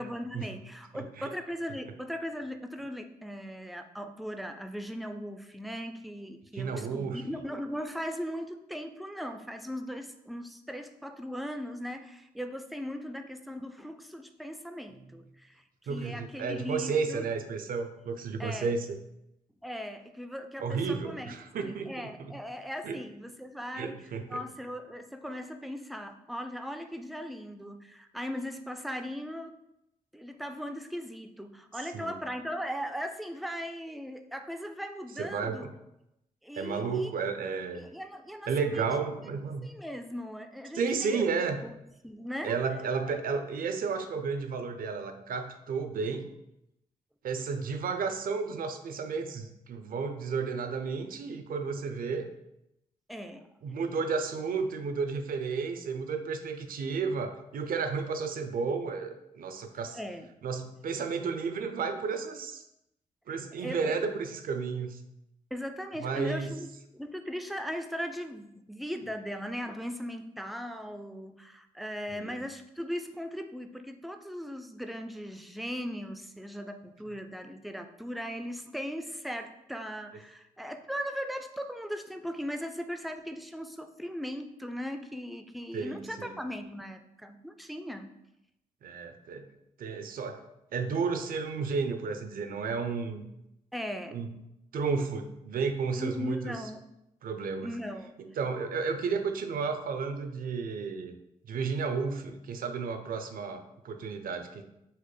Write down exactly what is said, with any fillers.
abandonei. Outra coisa, outra coisa, outro é, autora, a Virginia Woolf, né, que, que eu descobri, não, não faz muito tempo, não, faz uns dois, uns três, quatro anos, né, e eu gostei muito da questão do fluxo de pensamento, que é aquele é, de consciência, livro, né, a expressão, fluxo de consciência. É, que, que a Horrível. pessoa começa assim, é, é, é assim, você vai, nossa, você começa a pensar, olha, olha que dia lindo, aí, mas esse passarinho, ele tá voando esquisito, olha Sim. aquela praia, então, é, é assim, vai, a coisa vai mudando. Vai, é e, maluco, e, é, é, e a, e a é legal. É assim mesmo. Sim, sim, é. Né? Ela, ela, ela, e esse eu acho que é o grande valor dela, ela captou bem essa divagação dos nossos pensamentos que vão desordenadamente e quando você vê, é. mudou de assunto, e mudou de referência, e mudou de perspectiva, e o que era ruim passou a ser bom. É, nosso, é. nosso pensamento livre vai por essas, por esse, envereda por esses caminhos. Exatamente, Mas... eu acho muito triste a história de vida dela, né? A doença mental... É, mas acho que tudo isso contribui, porque todos os grandes gênios, seja da cultura, da literatura, eles têm certa... É, na verdade, todo mundo acho que tem um pouquinho, mas você percebe que eles tinham um sofrimento, né? Que, que tem, não tinha sim. tratamento na época, não tinha. É, tem, só, é duro ser um gênio, por assim dizer, não é um, é. um trunfo, vem com os seus muitos não. problemas. Não. Então, eu, eu queria continuar falando de... de Virginia Woolf, quem sabe numa próxima oportunidade, que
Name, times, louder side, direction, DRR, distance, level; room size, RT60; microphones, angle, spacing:
voice 1, 0.0-15.6 15.9-17.3 18.4-18.7 19.6-21.3 21.6-24.0 24.3-29.5 30.1-35.7 36.4-37.1 37.7-38.8 39.6-41.2 42.0-42.6 43.1-43.2 53.1-53.4 59.9-60.3 63.3-64.0 65.5-66.7 66.9-88.1 93.7-94.2 95.9-96.8 97.6-98.2, equal, ahead, 7 dB, 0.3 m, -38 dB
voice 2, 0.9-1.3 6.5-7.4 15.9-19.0 20.6-22.3 22.8-23.0 23.7-24.4 31.9-32.1 35.2-35.7 36.6-37.8 38.5-39.7 40.7-41.6 42.4-46.3 47.2-52.3 53.6-60.0 60.4-62.6 63.3-65.0 66.0-66.5 72.1-72.4 85.7-86.3 88.8-89.5 89.8-90.4 90.7-93.2 94.1-94.3 94.7-96.5 97.2-97.7 98.4-101.1 101.5-104.6, right 5 dB, 60° right, 7 dB, 0.4 m, -32 dB
4.0 x 2.1 x 3.2 m, 0.86 s
supercardioid pair, 55°, 16 cm